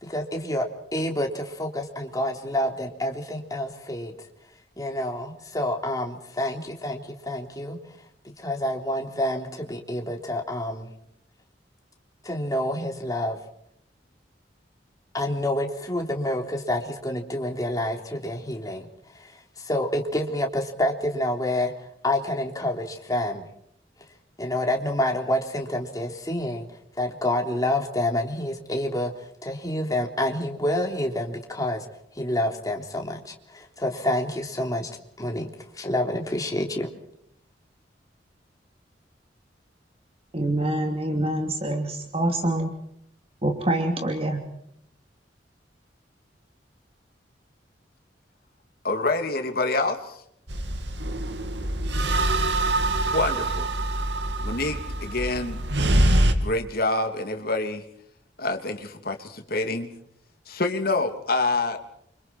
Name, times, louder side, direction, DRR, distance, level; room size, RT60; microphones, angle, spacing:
voice 1, 0.0-4.1 4.8-7.8 8.2-10.9 12.2-13.4 15.1-18.9 19.1-21.7 22.0-23.4 24.4-26.7 27.0-29.1 29.4-31.9 32.2-34.9 35.2-35.5 35.7-36.9, left 1 dB, 20° left, 3 dB, 3.4 m, -28 dB
voice 2, 40.3-42.7 43.4-44.5, right 1 dB, 35° right, 4 dB, 2.9 m, -25 dB
voice 3, 48.8-50.2 53.1-53.7 54.4-55.6 56.4-57.8 58.4-59.9 60.5-61.8, left 2 dB, 55° left, 5 dB, 3.1 m, -26 dB
sound 1, 50.5-56.3, right 1 dB, 75° right, 2.7 m, -24 dB
29.5 x 26.0 x 4.5 m, 0.72 s
head